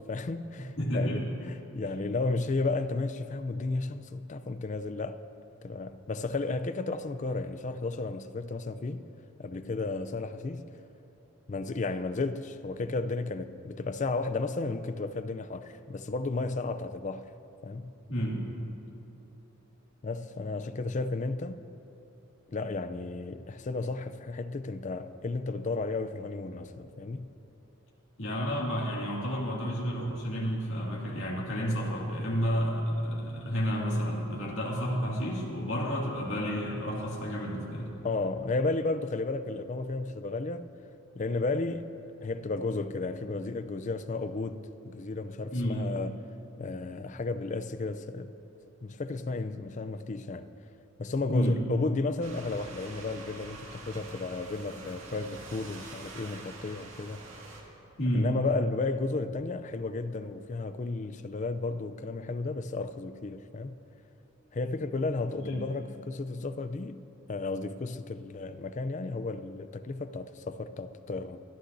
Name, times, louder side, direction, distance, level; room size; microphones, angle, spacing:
voice 1, 0.1-5.2 5.6-9.1 9.4-10.7 11.5-17.2 17.6-17.9 20.0-21.6 22.5-27.3 38.0-40.7 41.2-41.9 42.2-46.2 46.6-48.3 48.8-50.5 51.0-57.2 58.1-63.8 64.5-67.0 67.3-71.4, left 3 dB, 35° left, 0.5 m, -33 dB
voice 2, 0.8-1.3 18.1-18.5 28.2-37.9 45.5-45.9 51.3-51.6 58.0-58.3 65.4-65.5, equal, 65° left, 2.3 m, -30 dB
sound 1, 52.2-57.6, right 2 dB, 75° right, 2.0 m, -46 dB
24.0 x 13.0 x 2.7 m
head